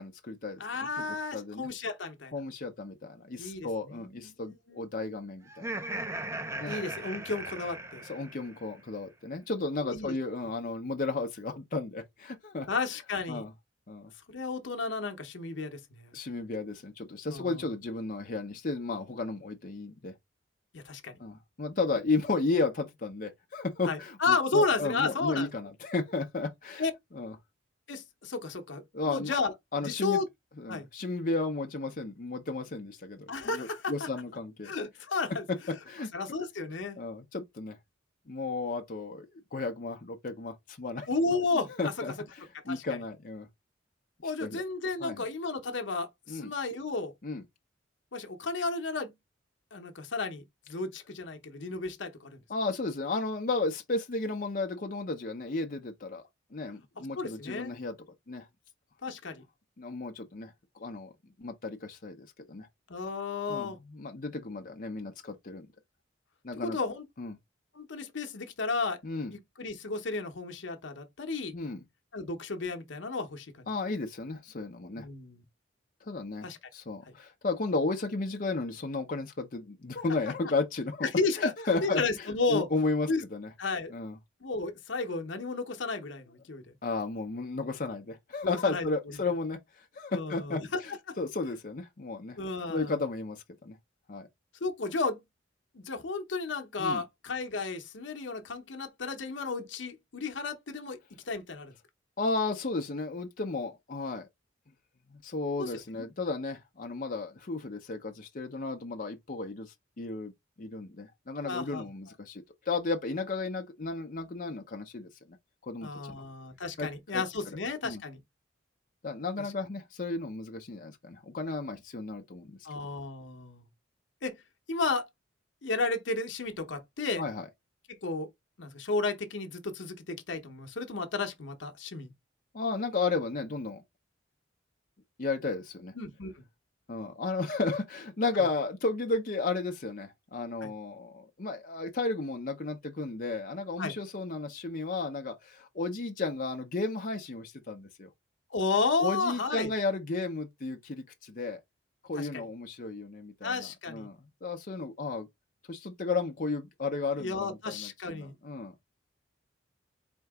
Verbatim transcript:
あの、作りたいですね。ああ、プロジェクターでね。ホームシアターみたいな。ホームシアターみたいな。椅子と、いいですね。うん、椅子とお大画面みたいな。いいですね。音響もこだわって。そう、音響もここだわってね。ちょっとなんかそういう、うん、あの、モデルハウスがあったんで。確かに。うんうん、それは大人ななんか趣味部屋ですね。趣味部屋ですね。ちょっとして、そこでちょっと自分の部屋にして、まあ他のも置いていいんで。いや、確かに。うん、まあ、ただ、いもう家を建てたんで。はい。ああ、そうなんですね。ああ、そうなんいいかなって。え、うん、え、そっかそっか。もうじゃあ、あの趣味、はい、趣味部屋は持ちません、持ってませんでしたけど、予算の関係。そうなんです。そりゃそうですよね。うん、ちょっとね。もうあとごひゃくまん、ろっぴゃくまん積まない。おお、あ、そっかそっかそっか。確かに。いかない。うん。あ、じゃあ全然なんか今の例えば住まいを、うん、もしお金あるなら、あ、なんかさらに増築じゃないけどリノベしたいとかあるんですか？ああ、そうですね。あの、まあ、スペース的な問題で子供たちがね、家出てたら、ね、もうちょっと自分の部屋とかね。確かに。もうちょっとね、あの、まったり化したいですけどね。ああ、うん。まあ、出てくまではね、みんな使ってるんで。なかなか。うん。本当にスペースできたら、うん、ゆっくり過ごせるようなホームシアターだったり、うん、読書部屋みたいなのは欲しい感じ。ああ、いいですよね。そういうのもね。うん、ただね、そう、はい。ただ今度は追い先短いのにそんなお金使ってどうなんやろか、あっちの。いいじゃないですか、もう。思いますけどね。はい。うん、もう最後何も残さないぐらいの勢いで。ああ、もう残さないで。残さないでそれそれもねそう。そうですよね。もうね。そういう方もいますけどね。はい。そっか、じゃあ、じゃあ本当になんか海外住めるような環境になったら、じゃあ今のうち売り払ってでも行きたいみたいなのあるんですか？ああ、そうですね。売っても、はい。そうですね。ただね、あのまだ夫婦で生活してるとなるとまだ一方がいるいるいるんで、なかなか売るのも難しいと。で、あとやっぱ田舎がいなくななくなるのは悲しいですよね。子供たちの。ああ、確かに。いや、そうですね。確かに。だなかなかね、そういうのも難しいんじゃないですかね。お金はまあ必要になると思うんですけど。ああ。え、今やられてる趣味とかって、はいはい、結構なんですか、将来的にずっと続けていきたいと思います。それとも新しくまた趣味。ああ、なんかあればね、どんどんやりたいですよね。うんうん。うん、あのなんか時々あれですよね。あの、はい、まあ体力もなくなってくんで、あなんか面白そうな趣味は、はい、なんかおじいちゃんがあのゲーム配信をしてたんですよ。お, おじいちゃんがやるゲームっていう切り口で、はい、こういうの面白いよねみたいな。確かに。うん、だからそういうの、ああ、年取ってからもこういうあれがあるんだなみたいな。いや、確かに。うん。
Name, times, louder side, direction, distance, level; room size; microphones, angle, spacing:
voice 1, 0.0-0.6 1.3-1.7 2.3-5.7 6.6-6.7 8.1-12.7 13.3-13.5 13.9-14.1 16.1-20.1 21.2-26.8 27.1-27.3 28.9-29.4 29.7-30.2 30.6-34.7 35.9-36.1 37.0-37.8 38.3-41.1 41.8-43.5 44.4-44.6 45.0-45.3 46.3-46.5 47.2-47.4 52.5-56.2 56.5-57.9 58.3-58.5 59.8-60.5 60.8-61.1 61.4-62.7 63.5-65.7 66.4-66.8 67.2-67.4 69.0-69.3 71.5-71.8 73.7-75.1 76.1-81.1 81.4-83.5 83.9-84.2 86.8-89.6 90.0-90.9 91.2-92.4 92.7-93.8 94.1-94.3 96.8-97.0 102.2-104.3 105.1-110.3 110.6-115.1 115.6-116.2 116.8-117.2 117.8-118.0 119.0-122.6 127.2-127.5 132.5-133.8 135.2-135.9 136.9-148.1 149.0-151.6 152.1-155.3 155.7-158.7, left 3 dB, 45° left, 0.7 m, -34 dB
voice 2, 0.6-2.3 3.4-5.1 6.7-8.0 9.8-10.1 12.7-13.4 14.3-16.2 17.3-17.6 20.7-21.2 23.9-25.5 26.8-26.9 27.9-29.5 29.8-30.3 30.7-30.9 33.3-34.1 34.6-35.4 36.1-37.0 41.1-41.9 42.5-43.0 44.2-47.1 48.1-49.1 49.7-52.4 57.0-57.8 59.0-59.4 62.9-63.8 66.6-67.0 67.7-69.0 69.3-71.5 72.1-73.7 74.9-75.4 76.4-76.6 81.0-81.5 81.8-82.7 83.1-83.2 83.6-83.9 84.4-86.7 88.4-88.9 90.1-91.2 92.4-93.0 94.6-95.2 95.7-101.0 101.3-101.7 105.6-106.0 111.4-111.9 115.8-118.2 119.4-119.5 122.6-123.6 124.2-124.4 124.7-125.1 125.6-127.2 127.9-128.3 128.6-132.1 135.9-136.4 138.3-138.4 140.6-140.7 143.8-143.9 148.5-149.7 152.2-152.4 153.4-154.1 157.2-158.3, left 3 dB, 75° left, 0.8 m, -33 dB
Laughter, 5.5-8.7, right 2 dB, 15° right, 0.5 m, -38 dB
4.4 x 2.8 x 3.5 m
head